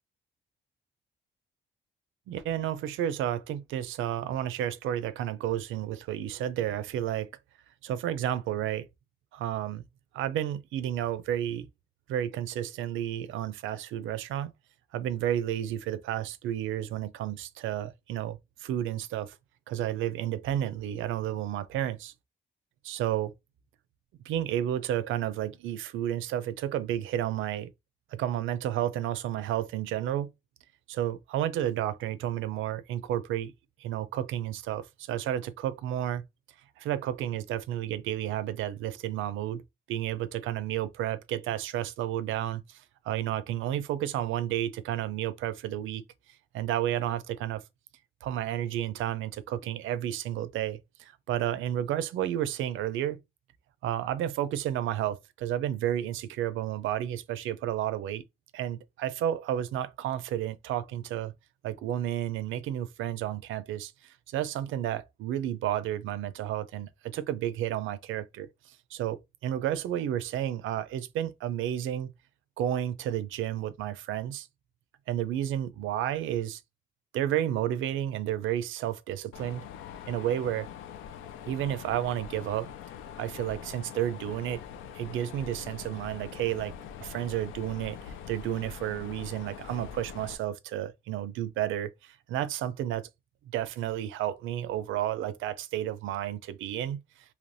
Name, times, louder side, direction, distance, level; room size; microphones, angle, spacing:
voice 1, 2.3-7.3 7.8-8.9 9.3-9.8 10.1-11.7 12.1-14.5 14.9-19.4 19.7-22.1 22.8-23.3 24.3-27.7 28.1-30.3 30.9-33.5 33.8-36.2 36.8-39.6 39.9-46.0 46.5-47.6 48.2-53.2 53.8-58.2 58.5-61.3 61.6-72.1 72.6-74.5 75.1-76.6 77.1-79.6 80.1-80.7 81.5-82.7 83.2-84.6 84.9-86.7 87.0-88.0 88.3-93.1 93.5-97.0, right 11 dB, 80° right, 0.4 m, -31 dB
Mechanisms, 79.3-90.4, left 8 dB, 90° left, 0.4 m, -43 dB
3.3 x 2.8 x 2.5 m
cardioid pair, 90°, 20 cm